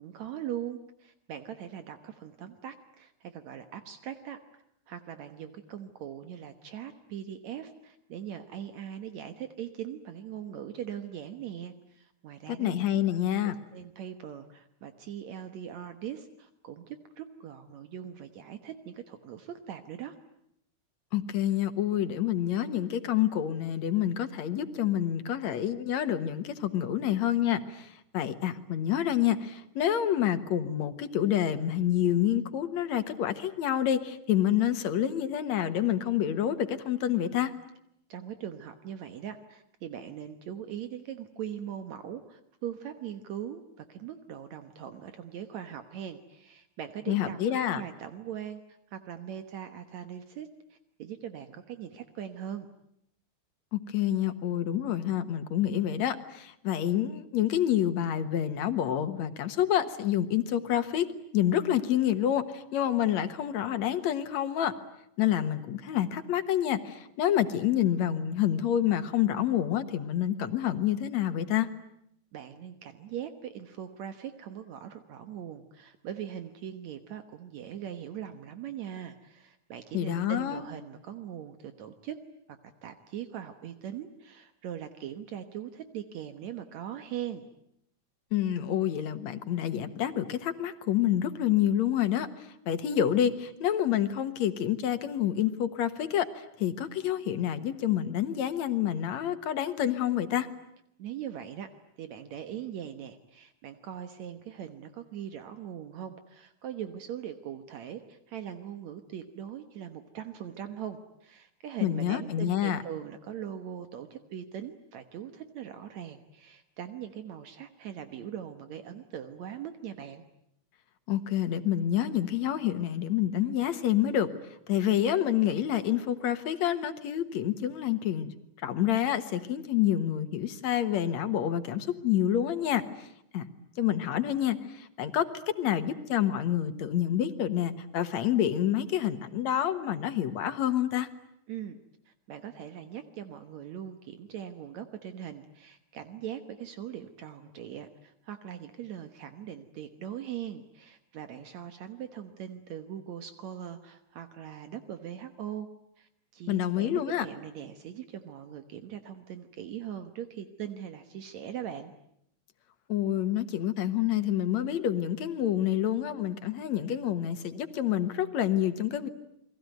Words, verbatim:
Cũng có luôn. Bạn có thể là đọc các phần tóm tắt hay còn gọi là abstract đó, hoặc là bạn dùng cái công cụ như là chat pê đê ép để nhờ a i nó giải thích ý chính bằng cái ngôn ngữ cho đơn giản nè. Ngoài ra Cách đó, này hay nè nha. Explain Paper và tê lờ đê rờ Disk cũng giúp rút gọn nội dung và giải thích những cái thuật ngữ phức tạp nữa đó. OK nha. Ui, để mình nhớ những cái công cụ này để mình có thể giúp cho mình có thể nhớ được những cái thuật ngữ này hơn nha. Vậy, à, mình nhớ ra nha, nếu mà cùng một cái chủ đề mà nhiều nghiên cứu nó ra kết quả khác nhau đi, thì mình nên xử lý như thế nào để mình không bị rối về cái thông tin vậy ta? Trong cái trường hợp như vậy đó, thì bạn nên chú ý đến cái quy mô mẫu, phương pháp nghiên cứu và cái mức độ đồng thuận ở trong giới khoa học hen. Bạn có Nghe thể hợp đọc lý các cái đó. bài tổng quan hoặc là meta-analysis để giúp cho bạn có cái nhìn khách quan hơn. OK nha. Ôi, đúng rồi ha, mình cũng nghĩ vậy đó. Vậy những cái nhiều bài về não bộ và cảm xúc á, sẽ dùng infographic nhìn rất là chuyên nghiệp luôn, nhưng mà mình lại không rõ là đáng tin không á. Nên là mình cũng khá là thắc mắc á nha, nếu mà chỉ nhìn vào hình thôi mà không rõ nguồn á, thì mình nên cẩn thận như thế nào vậy ta? Bạn nên cảnh giác với infographic không có rõ rõ nguồn, bởi vì hình chuyên nghiệp á, cũng dễ gây hiểu lầm lắm á nha. Bạn chỉ Thì nên tin đó. vào hình mà có nguồn từ tổ chức hoặc là tạp chí khoa học uy tín, rồi là kiểm tra chú thích đi kèm nếu mà có hen. Ừm, ôi, vậy là bạn cũng đã giải đáp được cái thắc mắc của mình rất là nhiều luôn rồi đó. Vậy thí dụ đi, nếu mà mình không kịp kiểm tra cái nguồn infographic á, thì có cái dấu hiệu nào giúp cho mình đánh giá nhanh mà nó có đáng tin không vậy ta? Nếu như vậy đó, thì bạn để ý như vầy nè, bạn coi xem cái hình nó có ghi rõ nguồn không, có dùng cái số liệu cụ thể hay là ngôn ngữ tuyệt đối như là một trăm phần trăm không. Cái hình Mình mà nhớ đáng rồi tin thì nha. thường là có logo tổ chức uy tín và chú thích nó rõ ràng, tránh những cái màu sắc hay là biểu đồ mà gây ấn tượng quá mức nha bạn. OK, để mình nhớ những cái dấu hiệu này để mình đánh giá xem mới được. Tại vì á, mình nghĩ là infographic á, nó thiếu kiểm chứng lan truyền rộng ra á, sẽ khiến cho nhiều người hiểu sai về não bộ và cảm xúc nhiều luôn á nha. À, cho mình hỏi nữa nha, bạn có cái cách nào giúp cho mọi người tự nhận biết được nè và phản biện mấy cái hình ảnh đó mà nó hiệu quả hơn không ta? Ừm, bạn có thể là nhắc cho mọi người luôn kiểm tra nguồn gốc ở trên hình, cảnh giác với cái số liệu tròn trịa hoặc là những cái lời khẳng định tuyệt đối hen. Và bạn so sánh với thông tin từ Google Scholar hoặc là vê kép hát o. Mình Chia đồng ý sẻ mấy luôn cái á. mẹo này nè sẽ giúp cho mọi người kiểm tra thông tin kỹ hơn trước khi tin hay là chia sẻ đó bạn. Ôi, nói chuyện với bạn hôm nay thì mình mới biết được những cái nguồn này luôn á, mình cảm thấy những cái nguồn này sẽ giúp cho mình rất là nhiều trong cái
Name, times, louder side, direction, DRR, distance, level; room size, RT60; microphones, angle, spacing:
voice 1, 0.0-4.4 4.9-12.8 13.7-20.2 38.1-47.4 47.6-48.6 48.9-52.7 72.3-82.2 82.8-87.5 101.0-101.7 102.0-120.2 141.5-141.8 142.1-155.7 156.0-161.9, right 10 dB, 70° right, 8 dB, 2.5 m, -41 dB
voice 2, 12.5-13.6 21.1-37.5 47.1-47.8 53.7-61.1 61.3-64.7 65.2-71.7 79.9-80.7 88.3-100.5 111.8-112.8 121.1-124.3 124.7-128.3 128.6-133.1 133.3-133.5 133.8-135.3 135.6-141.1 156.5-157.3 162.9-169.1, left 11 dB, 70° left, 10 dB, 2.5 m, -28 dB
29.5 x 22.0 x 9.3 m, 0.74 s
omnidirectional pair, 3.4 m